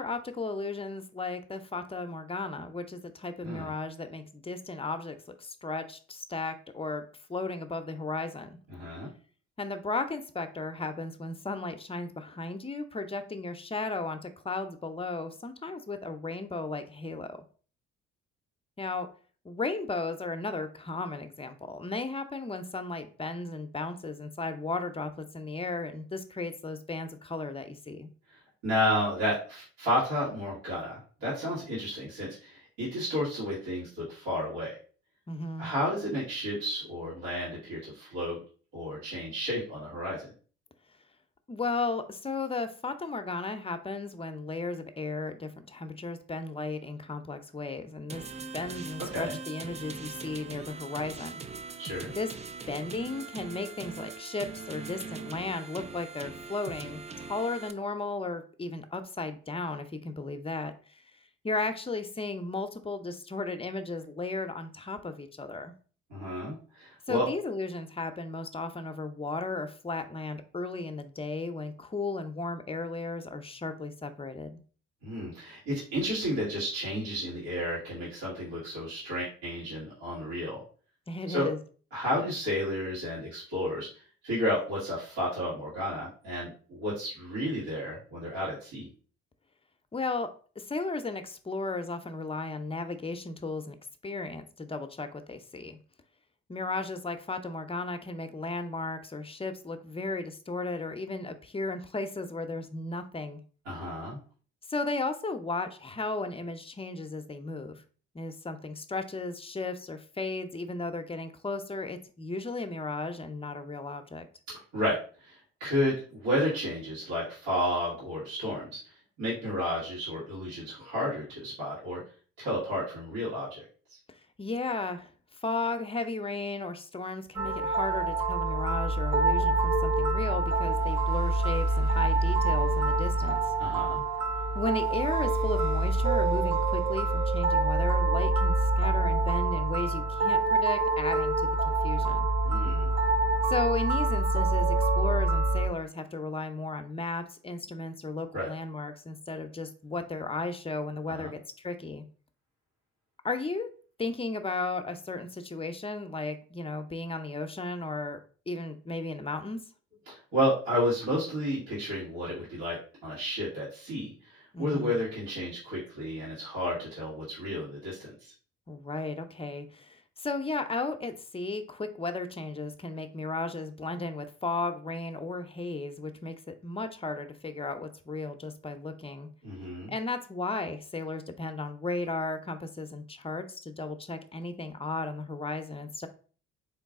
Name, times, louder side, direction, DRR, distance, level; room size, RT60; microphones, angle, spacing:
voice 1, 0.0-8.6 9.6-17.4 18.8-19.1 19.4-28.1 35.3-35.7 41.5-51.4 52.1-52.3 52.7-61.0 61.4-65.7 67.1-74.6 81.1-81.6 89.9-90.3 90.6-93.8 94.0-95.8 96.5-103.4 104.7-107.8 108.1-114.3 124.1-125.1 125.4-133.5 134.5-142.3 143.5-152.1 153.2-153.7 154.0-158.2 158.5-159.6 164.5-165.0 168.7-179.3 179.9-186.1, left 3 dB, 15° left, 9 dB, 0.6 m, -35 dB
voice 2, 8.7-9.1 28.6-34.8 35.6-38.4 38.7-40.3 49.1-49.4 51.8-52.1 66.1-67.3 75.0-80.6 81.3-81.5 81.9-83.9 84.2-88.9 103.7-104.2 114.5-115.0 115.2-115.9 116.2-118.8 119.2-122.0 122.4-123.6 133.6-134.0 142.4-142.9 148.3-148.5 151.1-151.3 160.1-162.8 163.0-168.3 179.4-179.9, equal, 85° right, -9 dB, 1.9 m, -32 dB
sound 1, 48.1-57.7, right 5 dB, 20° right, 0.4 m, -41 dB
sound 2, 127.4-145.7, right 2 dB, 60° right, 1.0 m, -26 dB
3.8 x 3.1 x 3.6 m, 0.40 s
hypercardioid pair, 55°, 32 cm